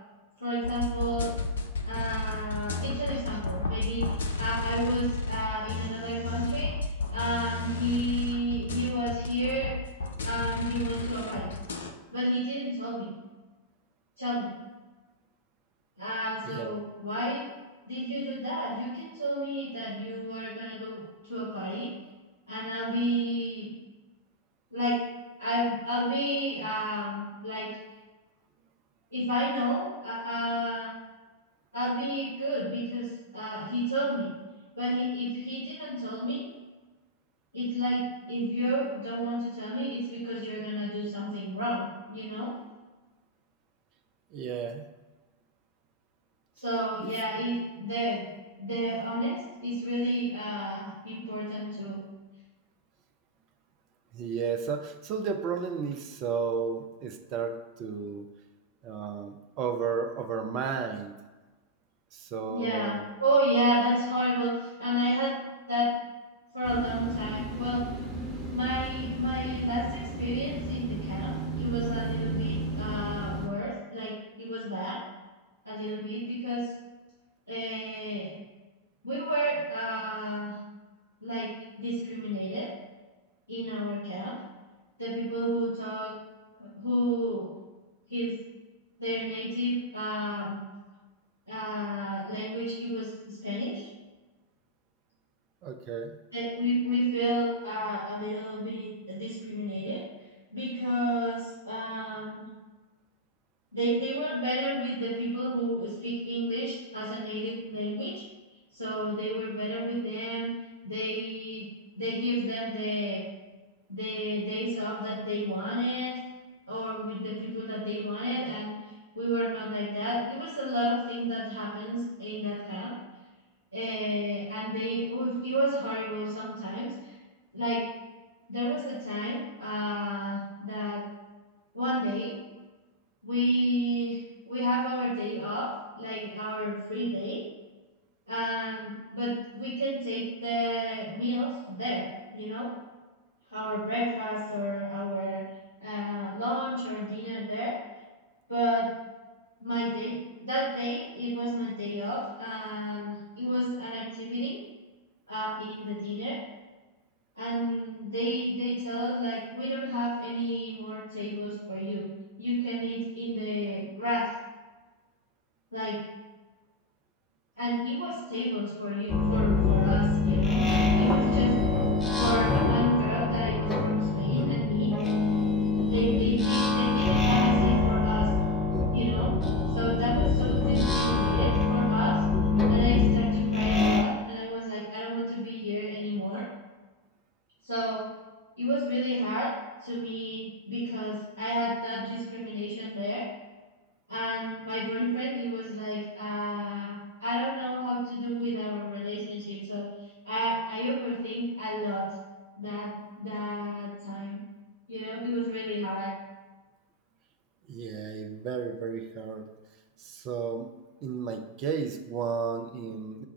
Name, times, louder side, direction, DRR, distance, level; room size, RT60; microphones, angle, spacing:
voice 1, 0.4-1.3 1.8-9.7 10.2-11.5 12.1-13.1 14.2-14.5 16.0-17.5 17.9-21.9 22.5-23.7 24.7-25.0 25.4-27.8 29.1-30.9 31.7-34.3 34.7-36.4 37.5-42.6 46.5-48.3 48.6-52.0 62.5-65.3 65.7-65.9 66.5-67.8 68.5-75.0 75.6-76.7 77.5-78.3 79.0-80.5 81.2-82.7 83.5-84.4 85.0-86.2 86.6-87.5 88.1-88.4 89.0-90.6 91.5-93.9 96.3-100.0 100.5-102.5 103.7-108.2 108.7-110.5 110.8-111.7 112.0-113.2 113.9-116.2 116.7-122.9 123.7-127.1 127.5-127.9 128.5-131.0 131.7-132.4 133.2-137.4 138.3-142.1 142.3-142.7 143.5-145.4 145.8-147.7 148.5-148.9 149.6-154.6 155.3-156.4 157.4-162.1 162.4-164.3 165.7-166.0 167.6-171.8 172.2-174.9 175.8-178.3 178.9-179.4 179.7-182.2 182.7-186.5 187.6-188.1 188.6-189.5 189.8-193.3 194.1-202.1 202.6-204.4 204.9-206.1, equal, 90° left, -7 dB, 1.2 m, -31 dB
sound 1, 0.6-11.9, left 3 dB, 65° left, 0.4 m, -33 dB
voice 2, 44.3-44.8 47.0-47.2 54.1-58.2 58.8-61.1 62.1-63.0 95.6-96.2 207.7-209.5 210.0-210.7 211.0-213.3, right 6 dB, 40° right, 5 dB, 0.4 m, -33 dB
sound 2, 66.6-73.5, right 2 dB, 15° right, 1.1 m, -34 dB
sound 3, 169.1-184.0, left 3 dB, 10° left, 0.6 m, -25 dB
4.9 x 2.3 x 4.5 m, 1.2 s
figure-of-eight pair, 90°, 0 cm